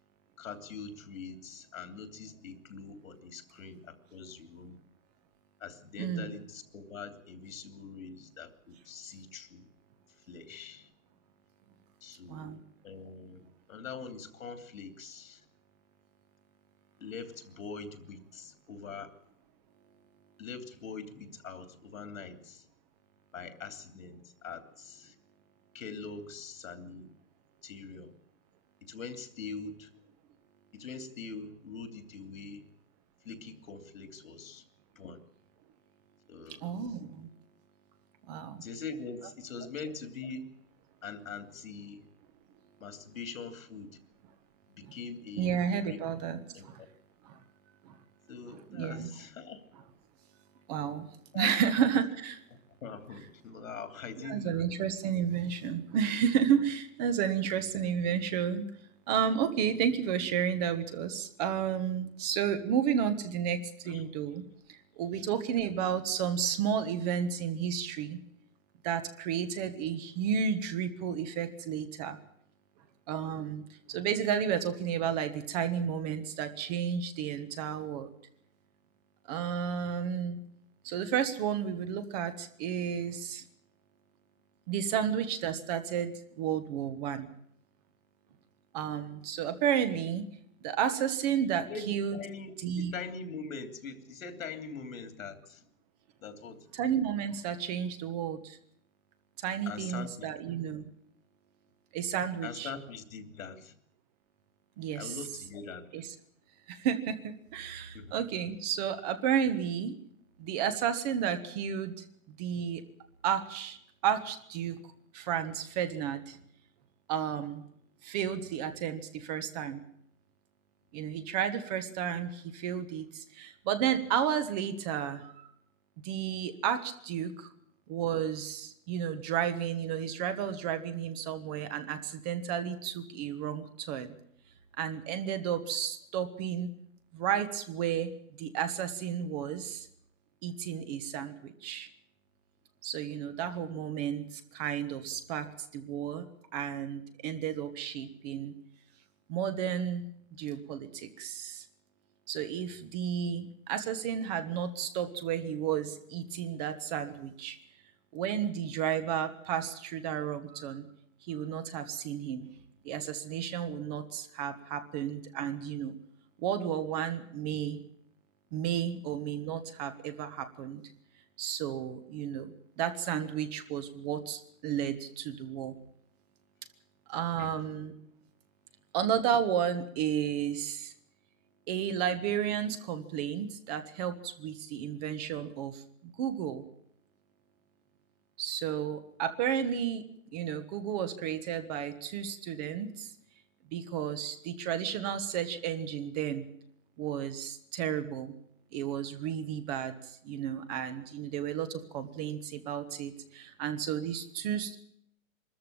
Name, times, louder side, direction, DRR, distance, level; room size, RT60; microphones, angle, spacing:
voice 1, 0.4-4.8 5.6-9.7 10.3-10.9 12.0-12.6 12.8-13.4 13.7-15.4 17.0-19.1 20.4-22.7 23.3-25.1 25.7-27.1 27.6-28.1 28.8-29.9 30.7-32.7 33.2-34.6 35.0-35.2 36.3-36.7 38.6-40.5 41.0-42.0 42.8-44.0 44.8-45.6 45.9-46.0 46.5-46.6 48.3-49.6 51.3-51.5 52.8-54.7 63.9-64.0 91.7-95.6 96.2-96.7 99.7-100.3 102.4-103.7 104.9-105.9 107.9-108.1 177.4-177.5, left 5 dB, 70° left, 9 dB, 3.0 m, -43 dB
voice 2, 6.0-6.4 12.3-12.6 36.6-37.3 38.3-38.6 44.8-44.9 45.4-46.8 47.2-47.4 47.8-47.9 48.7-49.1 50.7-51.1 51.3-52.4 54.2-58.7 59.1-64.4 64.7-68.2 68.8-72.2 73.1-78.1 79.3-80.4 80.8-83.4 84.7-87.3 88.7-90.2 90.6-92.1 92.6-92.9 96.7-98.6 99.4-100.9 101.9-102.7 104.8-105.1 105.9-106.0 106.7-109.9 110.4-112.8 113.2-114.8 115.1-116.4 117.1-117.6 118.0-119.8 120.9-125.5 126.0-127.5 127.9-134.2 134.8-136.7 137.1-138.1 138.4-139.9 140.4-141.9 142.8-145.5 145.7-146.2 146.5-148.5 149.3-150.1 150.4-151.6 152.3-157.6 158.1-160.9 161.3-162.5 162.8-165.9 166.4-167.8 168.5-170.8 171.4-175.8 177.1-177.9 178.9-180.9 181.7-186.6 188.4-190.0 190.3-193.1 193.7-196.5 197.0-198.3 198.7-204.8, right 8 dB, 30° right, 10 dB, 1.4 m, -32 dB
23.0 x 14.0 x 8.7 m, 0.70 s
hypercardioid pair, 150°, 42 cm